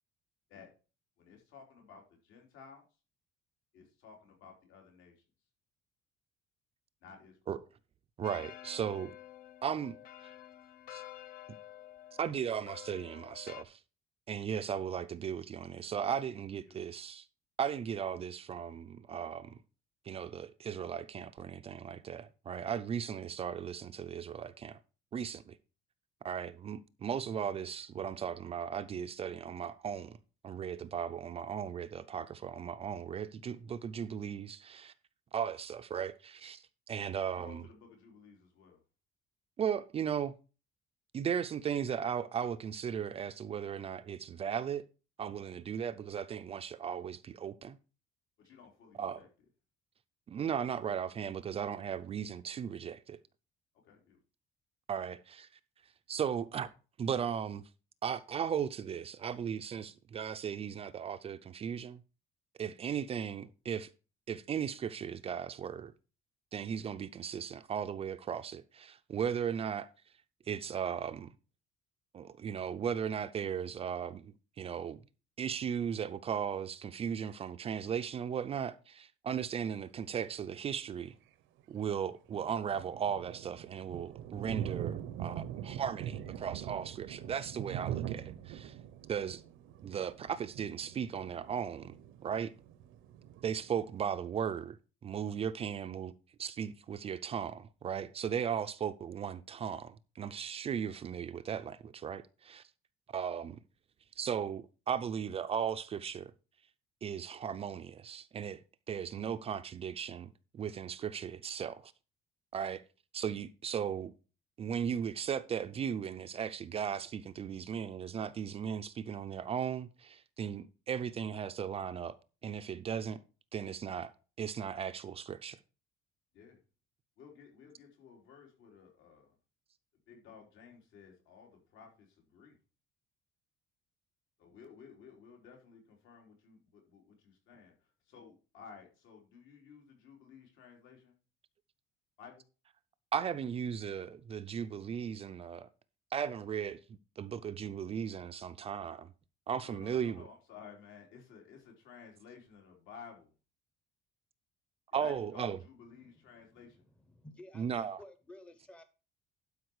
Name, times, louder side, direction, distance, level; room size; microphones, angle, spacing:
voice 1, 1.2-2.8 3.7-5.2 7.0-7.5 16.7-16.8 26.2-26.6 37.3-38.8 48.4-49.3 53.8-54.2 126.3-126.6 127.2-129.4 130.1-132.6 134.4-141.1 142.2-142.5 149.6-153.3 155.0-156.9, left 6 dB, 75° left, 4.1 m, -55 dB
sound 1, 8.2-13.6, left 13 dB, 45° left, 0.6 m, -50 dB
voice 2, 8.2-9.1 9.6-10.0 10.9-11.0 12.2-13.8 14.3-17.3 17.6-19.6 20.1-24.8 25.1-25.6 26.2-30.2 30.4-34.9 35.3-37.6 39.6-40.3 41.1-44.8 45.2-47.8 49.0-49.2 50.3-53.2 54.9-55.5 56.1-56.7 57.0-57.7 58.0-62.0 62.6-63.9 64.3-65.9 66.5-69.9 70.5-71.3 72.1-75.0 75.4-81.1 81.7-88.7 89.1-89.4 89.8-91.9 92.2-92.5 93.4-94.8 95.0-96.1 96.4-102.6 103.1-103.6 104.2-106.3 107.0-108.6 108.9-111.9 112.5-112.8 113.1-114.1 114.6-122.2 122.4-123.2 123.5-124.1 124.4-125.6 143.1-145.7 146.1-149.1 149.5-150.2 154.9-155.6 157.5-158.0, right 8 dB, 30° right, 0.5 m, -36 dB
sound 2, 82.3-94.0, right 11 dB, 85° right, 0.9 m, -43 dB
voice 3, 157.0-158.8, left 1 dB, 5° left, 0.7 m, -53 dB
12.0 x 5.3 x 4.7 m
cardioid pair, 175°, 20 cm